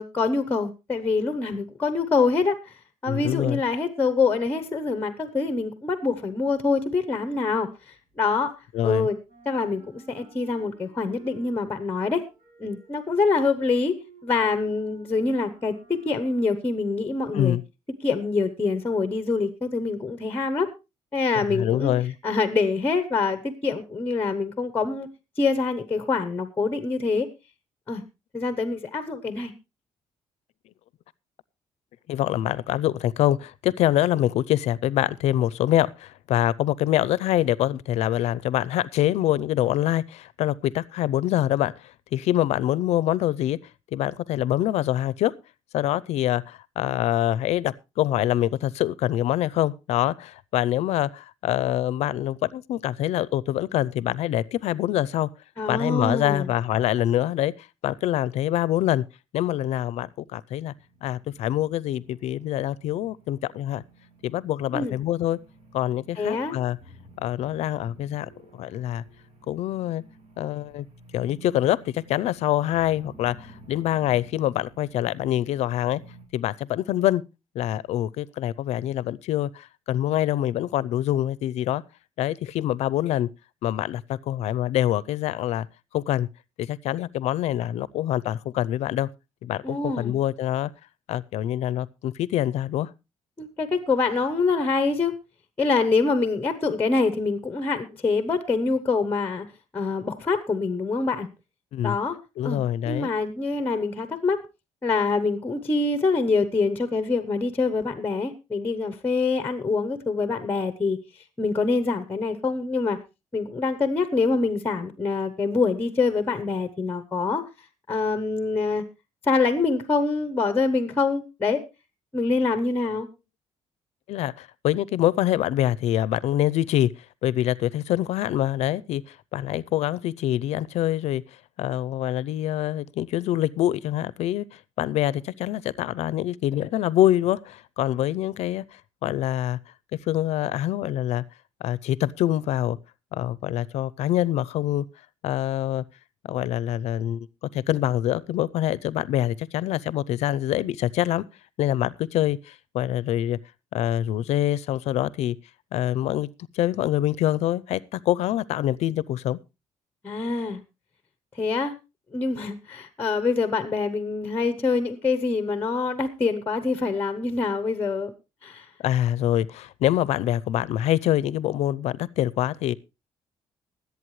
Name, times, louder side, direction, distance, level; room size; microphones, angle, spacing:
voice 1, 0.0-2.7 3.0-8.5 8.8-9.2 9.5-12.2 12.6-14.0 14.2-17.6 18.0-20.7 21.1-21.9 22.2-25.1 25.4-27.3 27.9-28.0 28.3-29.5 55.6-56.5 64.7-64.9 66.2-66.6 89.6-90.2 93.4-95.1 95.6-99.5 99.7-101.3 101.8-102.2 102.4-102.6 102.8-104.4 104.8-111.0 111.4-113.0 113.3-117.4 117.9-118.8 119.2-121.6 122.1-123.1 160.0-160.6 161.3-161.7 162.1-168.1 168.4-168.7, left 4 dB, 15° left, 0.9 m, -25 dB
voice 2, 3.1-3.6 8.7-9.1 17.3-17.6 21.5-22.1 32.1-41.7 42.1-43.6 43.9-45.3 45.7-55.3 55.7-57.5 57.8-59.0 59.3-60.7 61.0-63.8 64.2-65.4 65.7-66.8 67.2-68.3 68.6-69.0 69.5-70.0 70.4-70.8 71.1-76.0 76.3-77.2 77.5-81.8 82.2-83.3 83.6-85.7 85.9-86.3 86.6-89.1 89.4-90.7 91.1-92.9 101.7-102.0 102.4-103.1 124.1-126.9 127.2-129.0 129.3-131.2 131.6-134.5 134.8-138.6 139.0-139.6 140.1-141.2 141.6-142.8 143.1-144.8 145.2-145.8 146.3-147.3 147.5-151.2 151.6-153.4 153.7-155.3 155.7-156.3 156.5-159.4 168.8-172.7, left 13 dB, 75° left, 0.5 m, -25 dB
sound 1, 6.0-8.9 9.2-17.3, right 4 dB, 75° right, 6.8 m, -55 dB
sound 2, 60.6-76.2, right 2 dB, 60° right, 3.0 m, -52 dB
22.0 x 8.3 x 3.1 m
cardioid pair, 160°, 11 cm